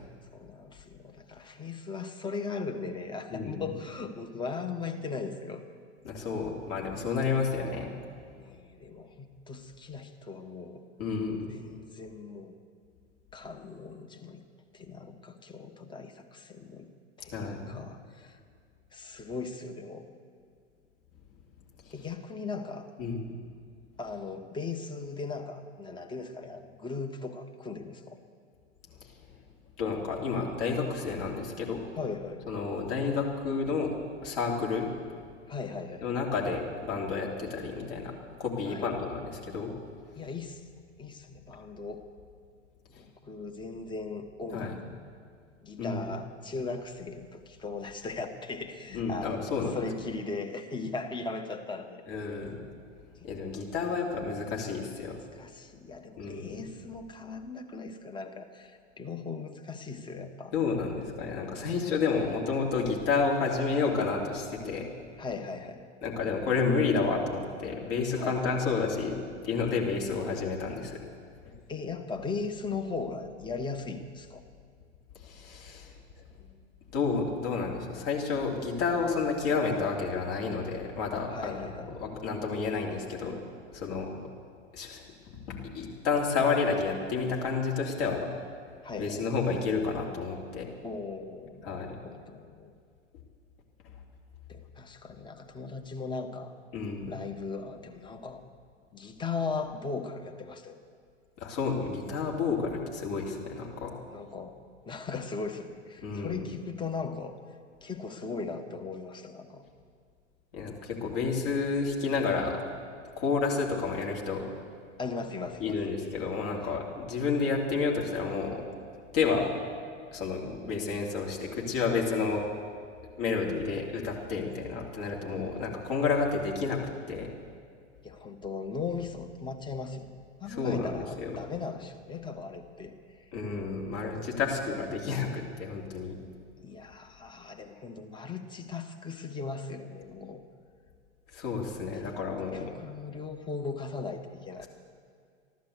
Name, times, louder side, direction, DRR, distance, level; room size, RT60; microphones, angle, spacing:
voice 1, 0.3-5.6 8.3-10.8 11.6-12.5 13.3-14.4 14.7-16.9 17.2-18.4 18.9-20.0 21.9-22.9 24.0-28.2 31.9-32.5 35.5-36.1 38.7-38.9 40.1-40.7 41.0-42.0 42.9-45.0 45.6-52.0 53.5-53.8 54.8-60.5 65.2-65.9 68.2-68.4 71.7-74.4 81.3-81.9 88.8-89.3 90.8-92.7 94.5-96.6 97.1-98.4 98.9-100.8 104.1-104.6 104.8-107.4 107.8-109.6 115.0-115.8 116.6-116.8 128.0-133.2 134.0-134.4 136.6-140.4 142.0-142.2 142.5-144.7, left 4 dB, 15° left, 5 dB, 1.1 m, -38 dB
voice 2, 3.3-3.6 6.0-7.9 11.0-11.5 17.3-17.7 23.0-23.3 29.8-31.8 32.5-33.9 34.2-34.9 36.0-38.1 38.4-39.7 44.5-44.8 45.8-46.1 48.9-49.8 52.1-52.6 53.2-55.2 56.2-56.6 60.5-64.9 66.0-71.0 75.1-76.0 76.4-76.5 76.9-81.7 81.9-83.3 83.7-84.2 84.7-85.1 85.5-88.3 89.0-90.7 91.6-92.0 96.7-97.1 101.4-103.9 106.0-106.4 110.5-112.6 113.2-114.4 115.6-118.6 119.1-119.5 120.1-122.4 123.2-126.8 127.1-127.3 130.5-131.4 133.3-136.2 141.3-142.7, left 4 dB, 50° left, -1 dB, 3.2 m, -30 dB
14.0 x 11.5 x 8.0 m, 2.1 s
figure-of-eight pair, 90°, 36 cm